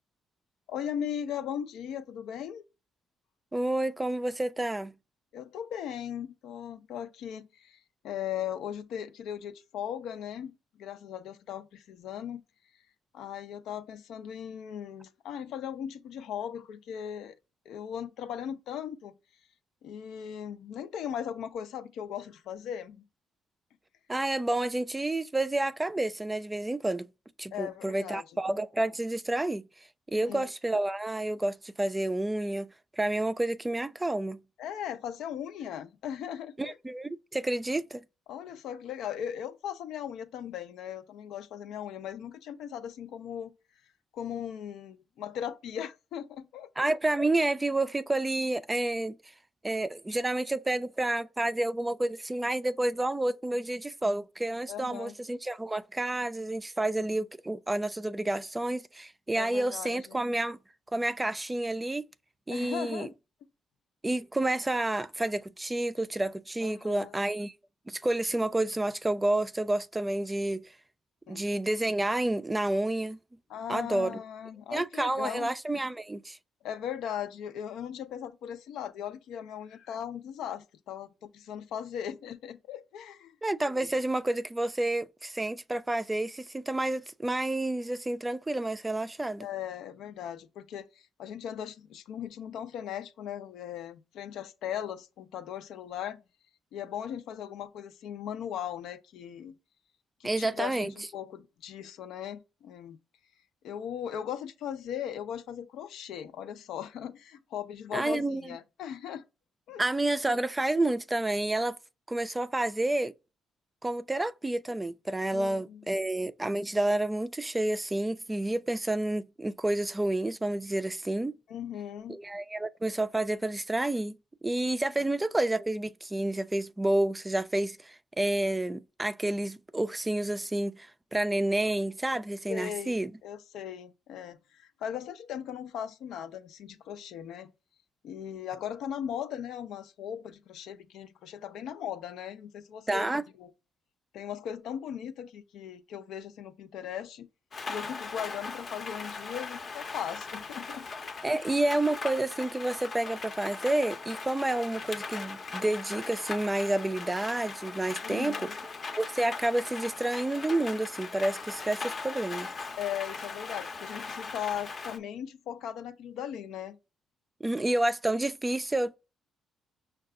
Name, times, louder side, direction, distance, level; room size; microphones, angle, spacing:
voice 1, 0.7-2.6 5.3-7.8 8.0-12.4 13.1-17.4 17.7-19.2 19.8-23.0 27.5-28.4 30.1-30.5 34.6-36.8 38.3-43.5 44.1-46.7 54.7-55.1 59.4-60.2 62.5-63.1 66.6-67.1 71.3-71.4 73.5-75.5 76.6-83.3 89.4-96.2 96.7-99.6 100.2-103.0 103.6-109.2 109.7-109.8 115.3-116.1 121.5-122.2 125.0-125.1 132.5-137.5 138.0-143.1 143.4-143.5 144.1-147.3 147.7-150.9 151.4-151.5 158.0-158.6 162.8-166.8, left 9 dB, 80° left, 0.5 m, -38 dB
voice 2, 3.5-4.9 24.1-27.1 27.4-29.7 30.1-34.4 36.6-38.0 46.8-49.2 49.6-60.6 60.9-62.0 62.5-63.1 64.0-67.5 67.9-70.7 71.3-73.2 73.7-74.2 74.7-76.4 83.4-89.5 100.2-100.9 107.9-108.6 109.8-111.8 112.1-113.1 113.8-121.3 122.1-124.2 124.4-133.1 142.9-143.2 151.2-158.5 159.0-162.5 167.4-169.0, right 1 dB, 15° right, 0.3 m, -29 dB
Rain, 147.5-165.0, left 4 dB, 40° left, 0.7 m, -39 dB
5.6 x 2.3 x 3.6 m
cardioid pair, 95°, 0 cm